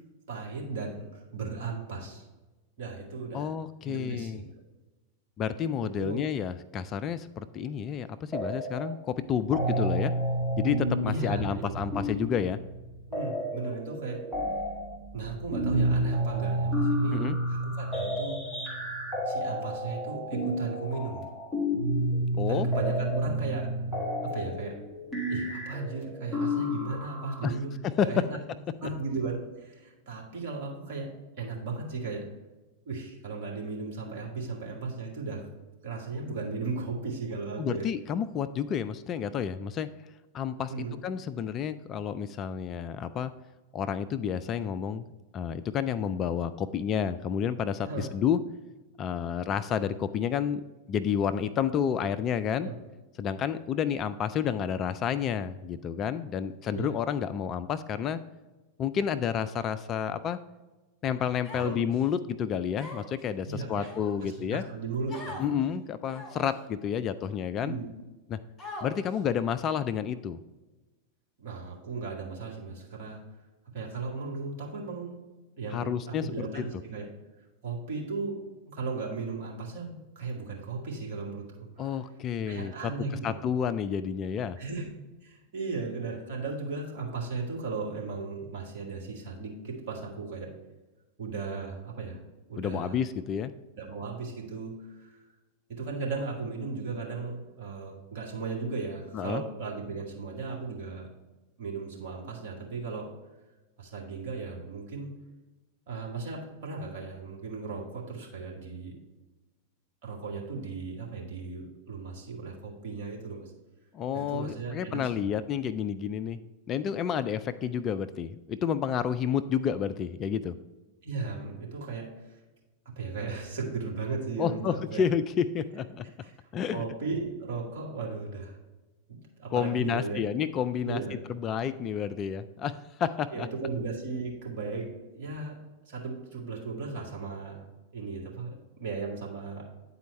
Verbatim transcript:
Pahit dan berampas. Dah itu udah Oke. the best sih. Berarti modelnya Itu ya kasarnya seperti ini ya, ya apa sih bahasanya sekarang, kopi tubruk gitulah ya. Jadi tetap masih iya ada iya. ampas-ampasnya juga ya? Mhm, bener itu kayak nah aku nggak tahu ya aneh apa enggaknya Mas, ini Mhm. aku kadang tuh si ampasnya itu ikutan ku minum. Dan Oh. kebanyakan orang kayak apa ya, kayak, "Ih apa anjir kayak rasanya gimana ampas diminum, nggak enak, berat," gitu kan. Tapi kalau aku kayak enak banget sih kayak, wih kalau nggak diminum sampai habis, sampai ampasnya itu udah rasanya bukan minum kopi sih kalau Oh aku ya. berarti kamu kuat juga ya? Maksudnya nggak tahu ya, maksudnya ampas itu Mhm. kan sebenarnya kalau misalnya apa, orang itu biasanya ngomong, eee, itu kan yang membawa kopinya, kemudian pada saat Heeh. diseduh, eee, rasa dari kopinya kan jadi warna hitam tuh airnya kan, Heeh. sedangkan udah nih ampasnya udah nggak ada rasanya gitu kan, dan cenderung orang nggak mau ampas karena mungkin ada rasa-rasa apa, nempel-nempel di mulut gitu kali ya, maksudnya kayak ada Iya kayak sesuatu gitu ya. bekas-bekas kalau di mulut ya. Mhm, ke apa, serat gitu ya jatuhnya kan. Mhm. Nah, berarti kamu nggak ada masalah dengan itu? Nah aku nggak ada masalah sih Mas, karena apa ya, kalau menurut aku emang yang Harusnya aku dari seperti tadi itu? sih kayak, kopi itu kalau nggak minum ampasnya kayak bukan kopi sih kalau menurutku. Oke, Kayak satu aneh gitu loh. kesatuan nih jadinya ya? Iya, nah kadang juga ampasnya itu kalau emang masih ada sisa dikit pas aku kayak udah apa ya, Udah udah mau habis gitu ya? udah mau habis gitu, itu kan kadang aku minum juga kadang, eee, nggak semuanya juga ya, kalau Heeh. lagi pengen semuanya aku juga minum semua ampasnya, tapi kalau pas lagi enggak ya mungkin, eee, Masnya pernah nggak kayak mungkin ngerokok terus kayak di rokoknya tuh di apa ya, dilumasi oleh kopinya itu loh Mas. Nah itu Oh, rasanya kayaknya enak pernah sih. lihat nih yang kayak gini-gini nih. Nah itu emang ada efeknya juga berarti? Itu mempengaruhi mood juga berarti, kayak gitu? Iya, itu kayak apa ya, kayak seger banget sih Oh menurutku oke kayak oke. kopi, rokok, waduh udah apalagi dengan Kombinasi ya, ini iya. kombinasi terbaik nih berarti ya? Ya itu kombinasi kebaik ya satu sebelas dua belas lah sama ini apa, mie ayam sama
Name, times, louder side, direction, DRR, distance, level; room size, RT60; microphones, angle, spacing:
voice 1, 0.3-2.3 2.8-3.5 3.9-4.4 5.8-6.3 11.1-11.9 13.1-14.3 15.1-18.4 19.3-21.3 22.5-23.8 24.2-24.8 25.3-28.4 28.8-32.3 32.9-35.5 35.8-37.9 40.7-41.0 47.8-48.1 52.6-52.8 56.7-57.0 61.5-61.8 63.4-63.9 64.2-65.6 67.6-67.9 71.4-73.2 73.7-75.2 75.6-77.1 77.6-82.0 82.5-83.4 84.6-84.9 85.2-90.5 91.2-92.2 92.5-93.0 93.8-95.2 95.7-101.1 101.6-103.1 103.8-105.1 105.9-108.9 110.0-113.5 114.1-115.3 121.0-122.4 123.0-125.0 126.2-128.6 129.1-130.2 130.8-131.2 133.3-137.7 137.9-139.7, right 4 dB, 50° right, -2 dB, 2.1 m, -36 dB
voice 2, 3.3-4.4 5.4-10.1 10.6-12.6 17.1-17.4 22.3-22.7 27.4-27.5 28.0-28.3 37.6-39.9 40.3-43.3 43.7-45.1 45.3-48.4 49.0-52.7 53.2-58.2 58.8-60.4 61.0-64.6 65.4-67.7 68.3-68.4 68.8-70.4 75.7-76.6 81.8-82.7 83.2-84.6 92.6-93.5 99.1-99.4 113.9-116.4 116.7-120.5 124.4-126.1 126.5-126.8 129.5-131.0 131.3-133.5, left 8 dB, 30° left, 12 dB, 0.3 m, -30 dB
sound 1, 8.3-8.9 9.2-27.5, right 1 dB, ahead, 1.8 m, -30 dB
Human voice, 61.4-62.1 62.8-63.2 63.8-64.4 65.1-65.5 66.1-66.5 67.2-67.3 68.6-69.2, left 3 dB, 15° left, 2.3 m, -42 dB
9.4 x 4.2 x 4.3 m, 1.2 s
figure-of-eight pair, 90°, 0 cm